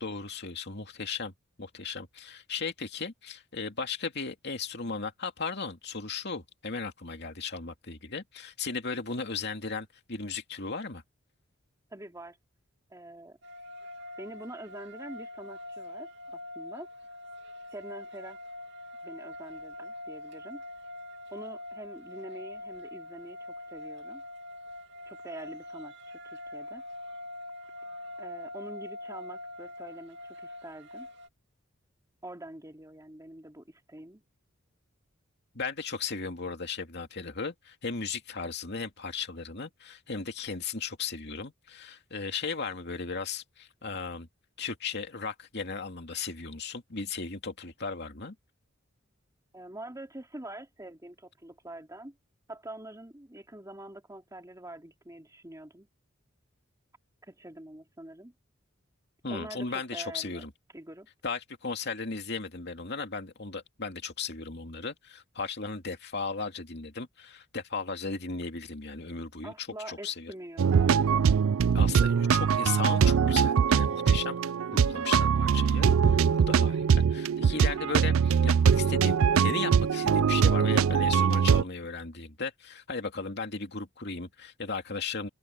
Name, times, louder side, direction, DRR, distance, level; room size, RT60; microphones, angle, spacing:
voice 1, 0.0-1.3 1.6-11.0 35.5-44.3 44.6-48.3 59.2-60.5 61.2-70.3 71.7-74.4 74.7-85.3, left 4 dB, 55° left, 2.5 m, -36 dB
voice 2, 11.9-12.4 12.9-13.4 14.2-16.9 17.7-18.4 19.0-20.6 21.3-24.2 25.1-26.8 28.2-31.1 32.2-34.2 49.5-52.2 52.5-55.9 57.2-58.3 59.3-60.4 60.7-61.1 69.4-71.2, right 1 dB, 15° right, 2.6 m, -45 dB
sound 1, 13.4-31.3, left 1 dB, 60° right, 2.5 m, -43 dB
sound 2, 70.6-81.6, right 6 dB, 80° right, 0.4 m, -23 dB
open air
head